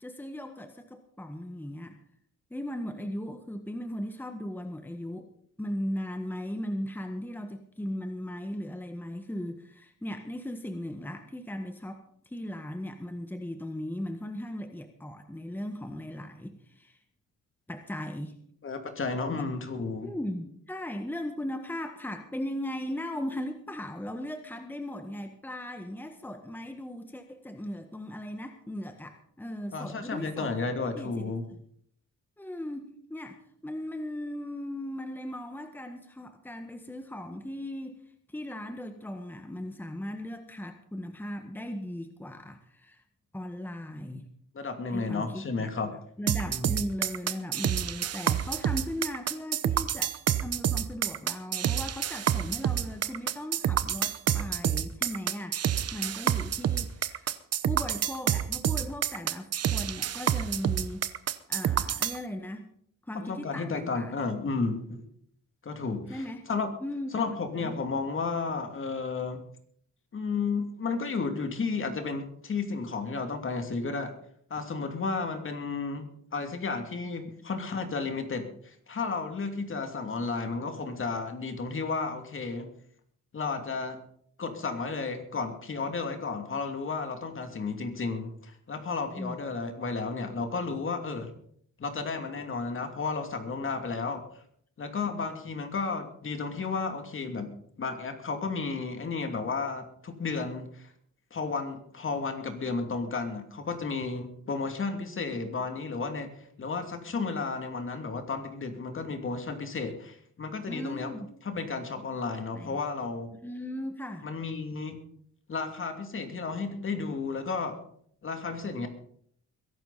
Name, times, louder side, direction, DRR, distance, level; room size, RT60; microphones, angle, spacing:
voice 1, 0.0-2.0 2.5-5.3 5.6-17.0 17.7-18.4 19.4-19.5 20.0-30.5 30.9-31.6 32.4-38.0 38.3-43.0 43.3-44.2 44.9-57.3 57.7-61.1 61.5-62.6 63.0-64.1 66.1-66.4 66.8-67.8 89.2-89.4 110.6-111.3 112.5-112.8 113.3-114.3, left 1 dB, 5° left, 6 dB, 1.6 m, -38 dB
voice 2, 18.6-20.1 29.7-31.4 44.5-46.0 46.5-46.7 63.1-65.0 65.6-66.2 66.5-66.7 67.1-69.4 70.1-74.1 74.5-82.7 83.3-84.0 84.4-91.3 91.8-94.4 94.8-100.9 101.3-111.1 111.4-113.3 114.2-115.0 115.5-117.8 118.2-118.9, left 4 dB, 45° left, 6 dB, 2.7 m, -33 dB
sound 1, 46.3-62.2, right 10 dB, 55° right, 1.0 m, -28 dB
22.0 x 11.5 x 4.2 m, 0.64 s
cardioid pair, 90°, 30 cm